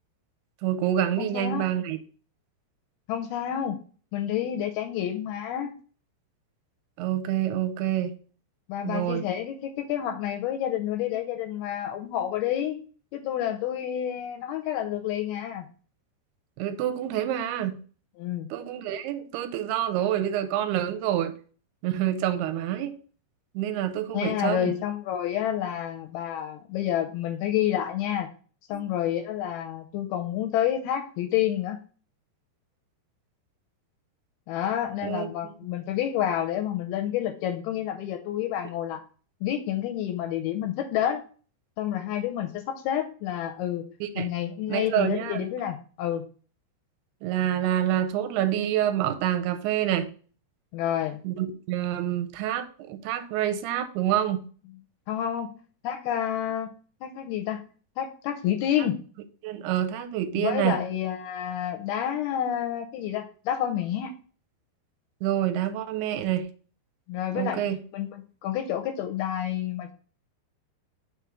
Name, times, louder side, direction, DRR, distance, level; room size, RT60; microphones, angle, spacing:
voice 1, 0.6-2.0 7.0-8.1 8.8-9.3 16.6-17.8 18.5-21.3 21.8-22.9 23.5-24.7 28.7-28.9 35.0-35.3 44.0-44.3 44.7-45.5 47.2-50.1 51.2-54.4 58.8-58.9 59.4-60.8 65.2-66.5 67.3-67.8, right 11 dB, 80° right, 8 dB, 2.5 m, -27 dB
voice 2, 1.2-1.7 3.1-3.8 4.1-5.7 8.7-12.8 13.1-15.7 18.2-18.5 24.1-28.3 28.7-31.8 34.5-39.0 39.4-41.2 41.8-43.9 44.2-46.2 50.7-51.2 55.1-55.6 55.8-56.7 57.0-57.6 58.0-59.0 60.3-64.1 67.1-67.6 67.9-69.9, left 11 dB, 80° left, 5 dB, 2.3 m, -29 dB
6.2 x 3.5 x 5.8 m, 0.40 s
omnidirectional pair, 4.9 m